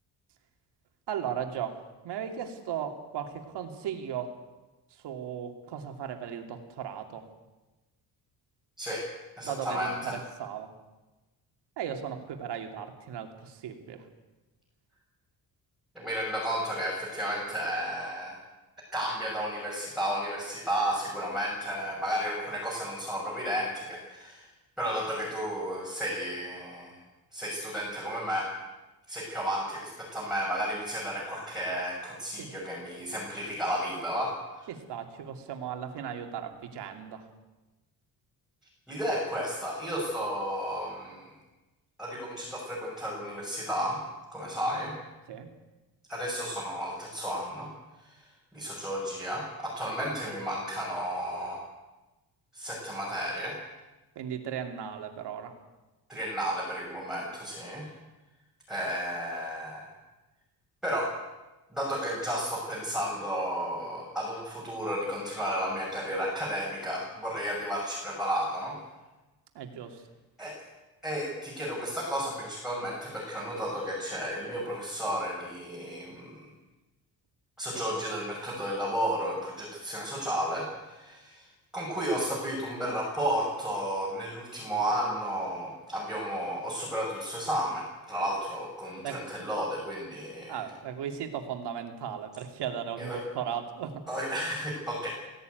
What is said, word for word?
Allora, Gio, mi avevi chiesto qualche consiglio su cosa fare per il dottorato, Sì, dato che ti esattamente. interessava. E io sono qui per aiutarti nel possibile. E mi rendo conto che effettivamente eh, cambia da università a università, sicuramente magari alcune cose non sono proprio identiche, però dato che tu sei, sei studente come me, sei più avanti rispetto a me, magari mi sai dare qualche consiglio che mi semplifica la vita, va? Ci sta, ci possiamo alla fine aiutare a vicenda. L'idea è questa, io sto, mh, ho ricominciato a frequentare l'università, come sai, Sì? adesso sono al terzo anno di sociologia, attualmente mi mancano sette materie, Quindi triennale per ora. triennale per il momento, sì. Eh, però, dato che già sto pensando ad un futuro di continuare la mia carriera accademica, vorrei arrivarci preparato, no? È giusto. E, e ti chiedo questa cosa principalmente perché ho notato che c'è il mio professore di mh, sociologia del mercato del lavoro e progettazione sociale, con cui ho stabilito un bel rapporto. Nell'ultimo anno abbiamo, ho superato il suo esame, tra l'altro con un trenta e Re- lode, quindi... ah, requisito fondamentale per chiedere un eh, dottorato. Ok,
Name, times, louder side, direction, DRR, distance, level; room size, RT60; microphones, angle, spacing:
voice 1, 1.1-4.3 5.0-7.3 9.4-10.7 11.8-14.0 32.4-32.5 34.7-37.3 44.8-44.9 45.3-45.5 54.1-55.6 69.5-70.0 89.0-89.3 90.5-94.0, right 8 dB, 85° right, 5 dB, 2.9 m, -36 dB
voice 2, 8.8-9.1 9.4-10.2 15.9-18.4 18.9-24.5 24.8-27.0 27.3-28.5 29.1-34.4 38.9-41.3 42.0-44.0 44.3-44.9 46.1-47.7 48.1-51.6 52.5-53.6 56.1-57.9 58.7-59.9 60.8-61.2 61.7-68.8 70.4-70.6 71.0-76.4 77.6-81.5 81.7-90.6 93.0-93.2 94.1-95.1, equal, ahead, -6 dB, 6.4 m, -33 dB
17.0 x 17.0 x 9.4 m, 1.1 s
cardioid pair, 145°, 40 cm